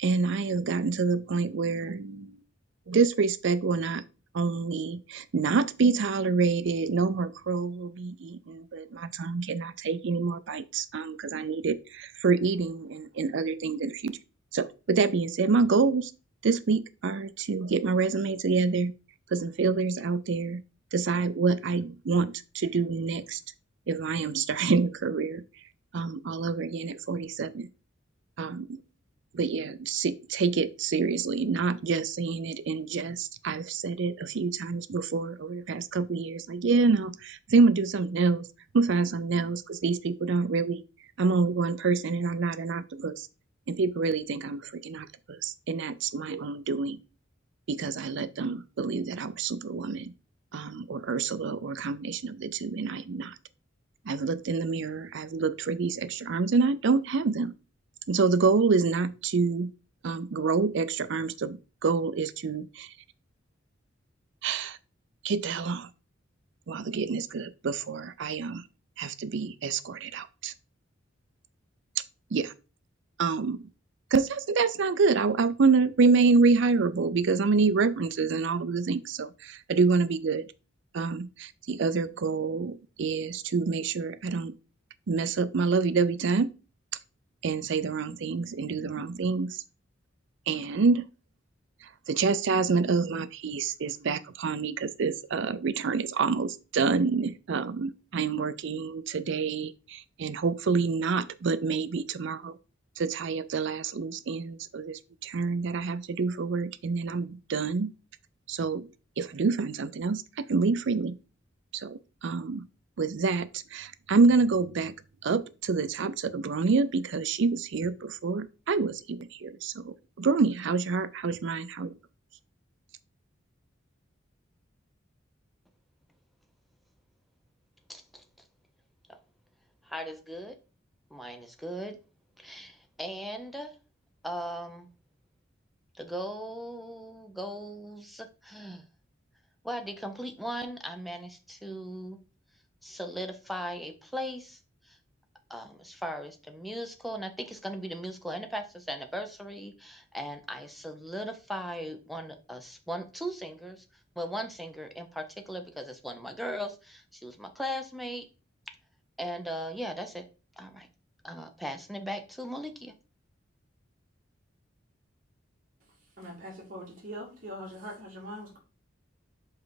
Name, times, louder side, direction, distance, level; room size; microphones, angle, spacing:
voice 1, 0.0-2.4 2.9-4.0 4.3-14.2 14.5-16.1 16.4-18.9 19.3-20.6 20.9-23.4 23.9-25.4 25.9-27.7 28.4-28.7 29.3-38.4 38.7-40.8 41.2-43.3 43.7-47.0 47.7-50.1 50.5-53.3 54.1-57.5 58.1-59.7 60.0-62.9 64.4-64.8 65.2-65.9 66.7-68.6 69.0-70.5 72.3-72.5 73.2-73.6 74.1-80.4 80.9-84.5 85.1-86.5 87.4-89.5 90.5-91.0 92.1-102.5 103.0-107.9 108.5-108.8 109.2-111.1 111.8-112.0 112.2-112.6 113.0-114.9 115.2-121.9, right 4 dB, 65° right, 0.5 m, -27 dB
voice 2, 127.9-128.2 129.9-130.5 131.1-132.0 132.4-133.7 134.2-134.9 136.0-138.9 139.6-142.2 142.8-144.6 145.5-153.8 154.2-158.3 159.2-160.3 160.6-160.9 161.2-162.9, equal, ahead, 0.7 m, -38 dB
voice 3, 166.2-168.6, equal, 45° right, 2.3 m, -42 dB
5.4 x 4.5 x 4.0 m
head